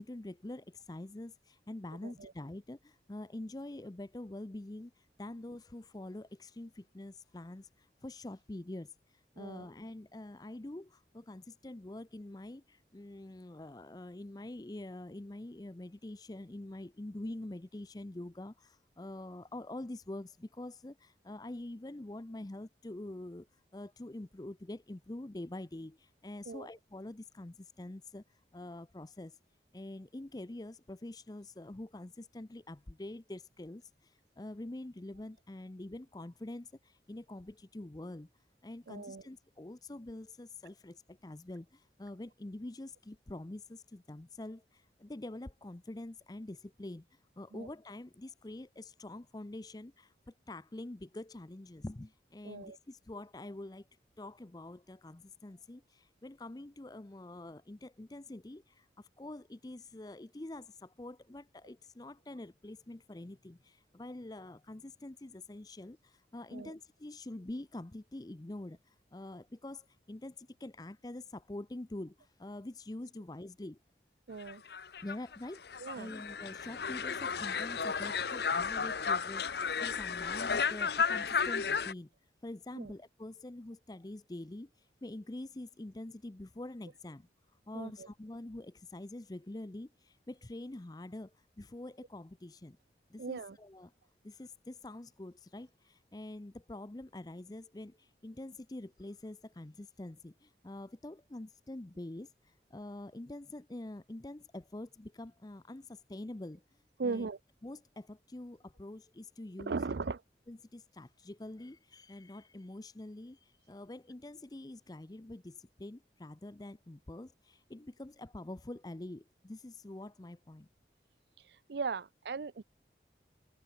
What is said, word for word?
maintain regular exercises and balanced diet uh, enjoy a better well-being than those who follow extreme fitness plans for short periods. Uh, Mm. and uh, I do a consistent work in my mm, uh, uh, in my uh, in my uh, meditation, in my in doing meditation, yoga, uh, all, all these works, because uh, I even want my health to uh, to improve, to get improved day by day. Uh, so I Mm. follow this consistent uh, process. And in careers, professionals uh, who consistently upgrade their skills uh, remain relevant and even confidence in a competitive world. And Mm. consistency also builds a self-respect as well. Uh, when individuals keep promises to themselves, they develop confidence and discipline. Uh, over Mm. time, this creates a strong foundation for tackling bigger challenges. And Mm. this is what I would like to talk about, the consistency. When coming to um, uh, int- intensity, of course it is uh, it is as a support, but uh, it's not an replacement for anything. While uh, consistency is essential, uh, Mm. intensity should be completely ignored, uh, because intensity can act as a supporting tool, uh, which used wisely. Mm. Yeah, ri- right. And uh, short periods of intense effort can generate progress when combined with a, a consistent routine. For example, a person who studies daily may increase his intensity before an exam, or Mm. someone who exercises regularly may train harder before a competition. This is Yeah. uh, this is this sounds good, right? And the problem arises when intensity replaces the consistency. Uh, without a consistent base, uh, intense, uh, intense efforts become uh, unsustainable. And Mhm. the most effective approach is to use intensity strategically and not emotionally. Uh, when intensity is guided by discipline rather than impulse, it becomes a powerful ally. This is what my point. Yeah, and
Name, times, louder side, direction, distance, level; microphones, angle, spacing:
voice 1, 0.0-23.5 23.7-29.4 29.7-38.3 38.6-47.1 47.4-53.9 54.2-73.8 75.0-79.5 79.8-82.1 82.4-87.3 87.7-92.8 93.1-93.9 94.2-106.6 107.0-107.3 107.6-109.8 110.5-120.7, left 1 dB, 20° left, 0.5 m, -46 dB
voice 2, 9.4-9.7 26.5-26.7 38.9-39.2 47.5-47.7 52.4-52.8 66.5-66.7 74.3-74.6 75.8-76.1 82.8-82.9 87.7-88.1 93.2-93.6 107.0-107.4 109.6-110.2 121.5-122.6, right 4 dB, 70° right, 0.5 m, -38 dB
sound 1, 74.5-81.9, left 6 dB, 65° left, 0.8 m, -33 dB
head